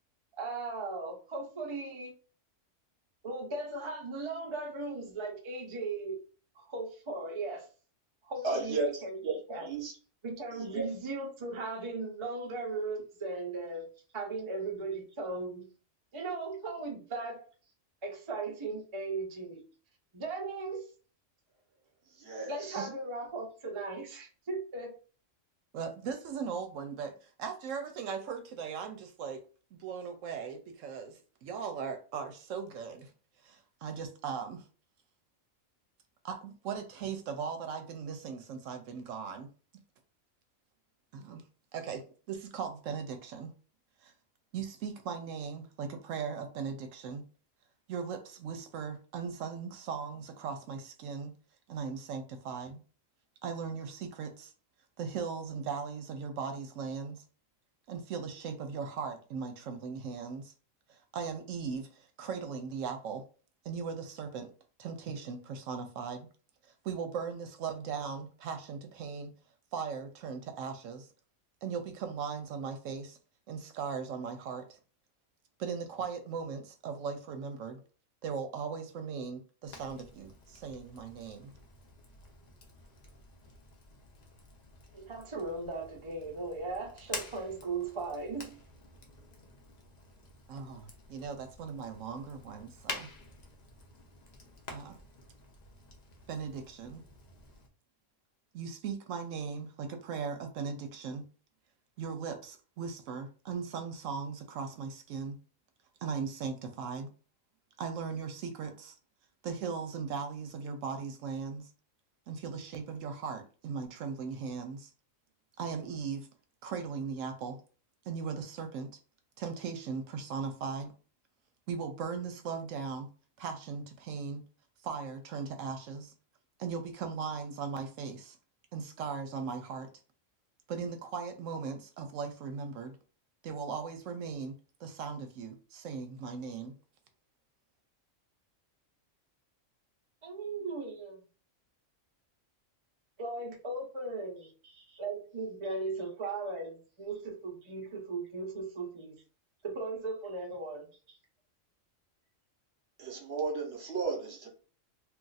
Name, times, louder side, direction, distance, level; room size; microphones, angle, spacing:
voice 1, 0.3-2.1 3.2-6.2 6.6-7.7 8.2-9.1 9.5-9.7 10.2-13.9 14.1-15.7 16.1-17.5 18.0-19.6 20.1-20.9 22.5-24.9 84.9-88.5 140.2-141.2 143.2-144.5 145.0-149.2 149.6-150.9, right 3 dB, 30° right, 0.6 m, -37 dB
voice 2, 8.4-8.9 9.2-9.9 10.5-10.8 22.1-22.9 144.7-145.0 153.0-154.5, right 3 dB, 55° right, 1.1 m, -34 dB
voice 3, 25.7-29.4 29.7-33.1 33.4-34.7 36.2-39.5 41.1-41.4 41.7-43.5 44.0-44.1 44.5-47.2 47.9-51.3 51.7-52.8 53.4-54.5 55.0-57.2 57.9-60.5 60.9-63.2 63.6-64.5 64.8-66.3 66.8-69.3 69.7-71.1 71.6-73.2 73.5-74.8 75.6-77.8 78.2-81.5 90.5-93.1 94.7-95.0 96.3-97.0 98.5-101.2 102.0-105.4 106.0-107.1 107.8-109.0 109.4-111.7 112.3-114.9 115.6-116.3 116.6-117.6 118.1-118.9 119.4-120.9 121.7-123.1 123.4-124.4 124.8-126.1 126.6-128.4 128.7-129.9 130.7-133.0 133.4-136.7, right 6 dB, 80° right, 0.9 m, -38 dB
Fire, 79.6-97.7, left 3 dB, 45° left, 0.6 m, -49 dB
2.5 x 2.4 x 3.9 m
omnidirectional pair, 1.3 m